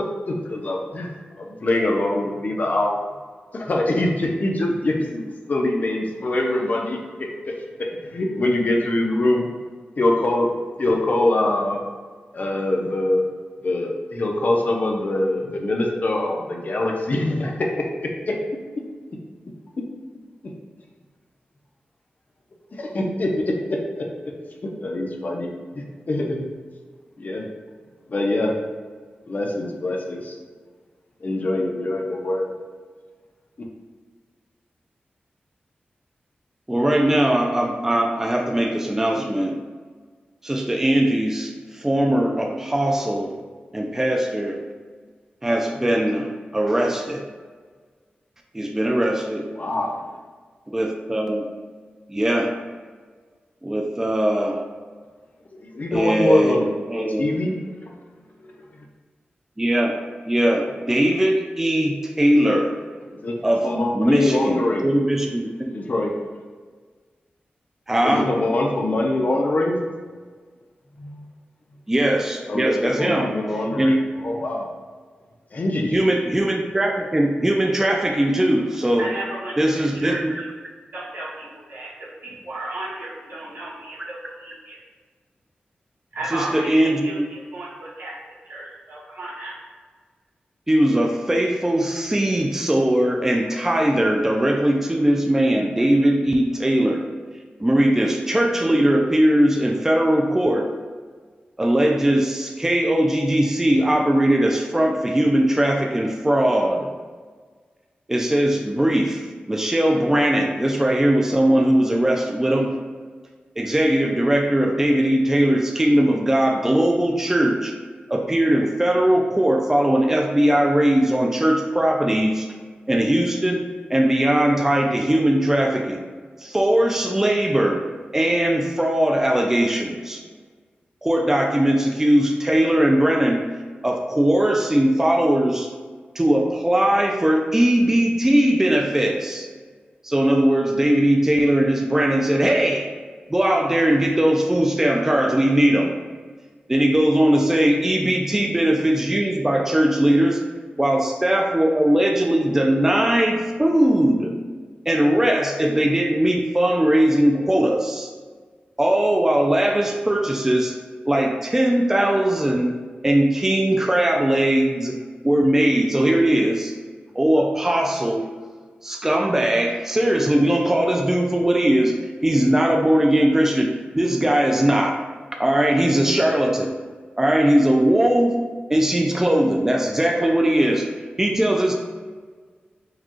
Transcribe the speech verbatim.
because I'm, I'm playing along with Lena out. he, he just gives silly names for everybody. When you get to his room, he'll call he'll call uh, uh, the the he'll call someone the, the minister of the galaxy. That is funny. Yeah, but yeah, blessings, blessings. Enjoy, enjoy the work. Well, right now, I, I, I have to make this announcement. Sister Angie's former apostle and pastor has been arrested. He's been arrested. Wow. With, uh, yeah, with, uh, is he the one who was on T V? Yeah, yeah. David E. Taylor of Michigan. Michigan, Detroit. Huh? Is he the one for money laundering? Yes, okay. Yes, that's him. And, oh wow. Engine. Human human trafficking, human trafficking too. So this is this. Sister Angie, she was a faithful seed sower and tither directly to this man, David E. Taylor. I'm going to read this. Church leader appears in federal court, alleges K O G G C operated as front for human trafficking fraud. It says, brief, Michelle Brannon, this right here was someone who was arrested with him. Executive Director of David E. Taylor's Kingdom of God Global Church, appeared in federal court following F B I raids on church properties in Houston and beyond tied to human trafficking, forced labor, and fraud allegations. Court documents accused Taylor and Brennan of coercing followers to apply for E B T benefits. So in other words, David E. Taylor and his Brennan said, hey, go out there and get those food stamp cards, we need them. Then he goes on to say E B T benefits used by church leaders while staff were allegedly denied food and rest if they didn't meet fundraising quotas. All while lavish purchases like ten thousand and king crab legs were made. So here it is. Oh, apostle, scumbag. Seriously, we're going to call this dude for what he is. He's not a born-again Christian. This guy is not. All right? He's a charlatan. All right? He's a wolf in sheep's clothing. That's exactly what he is. He tells us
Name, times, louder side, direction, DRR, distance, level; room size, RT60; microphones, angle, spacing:
voice 1, 0.3-1.1 1.6-2.9 3.5-5.2 5.5-7.3 8.0-9.5 10.0-10.5 10.8-11.8 12.3-13.3 13.6-17.7 18.3-18.4 22.7-24.1 24.6-26.5 27.2-27.5 28.1-28.6 29.3-30.4 31.2-32.5 33.6-33.7 49.6-50.1 55.5-56.7 56.9-57.9 63.1-63.4 63.6-64.9 65.7-66.1 68.0-69.8 71.0-71.3 72.5-74.7 75.5-76.0, left 1 dB, 50° left, 0 dB, 0.6 m, -23 dB
voice 2, 36.7-39.6 40.4-43.3 43.7-44.6 45.4-47.2 48.5-49.5 50.7-51.5 52.1-52.6 53.6-54.6 55.9-57.3 59.6-60.0 60.2-62.8 63.4-63.7 63.9-65.7 67.9-68.3 71.9-73.3 73.8-74.0 75.9-79.1 79.6-80.3 86.3-87.3 90.7-97.0 97.6-100.7 101.6-106.9 108.1-112.8 113.6-117.7 118.1-122.5 122.9-123.6 123.9-126.0 126.4-127.8 128.1-130.2 131.0-133.5 133.8-135.7 136.2-139.5 140.0-142.9 143.3-146.0 146.7-150.4 150.8-154.4 154.9-158.1 158.8-160.8 161.1-162.7 163.0-165.0 165.2-166.7 167.2-168.3 168.8-175.0 175.4-176.8 177.2-180.9 181.2-181.7, right 1 dB, 10° right, 1 dB, 0.4 m, -20 dB
voice 3, 79.0-80.5 80.9-84.8 86.1-88.2 88.4-89.6, right 1 dB, 80° right, -7 dB, 1.3 m, -34 dB
4.7 x 2.3 x 2.9 m, 1.5 s
wide cardioid pair, 90°, 4 cm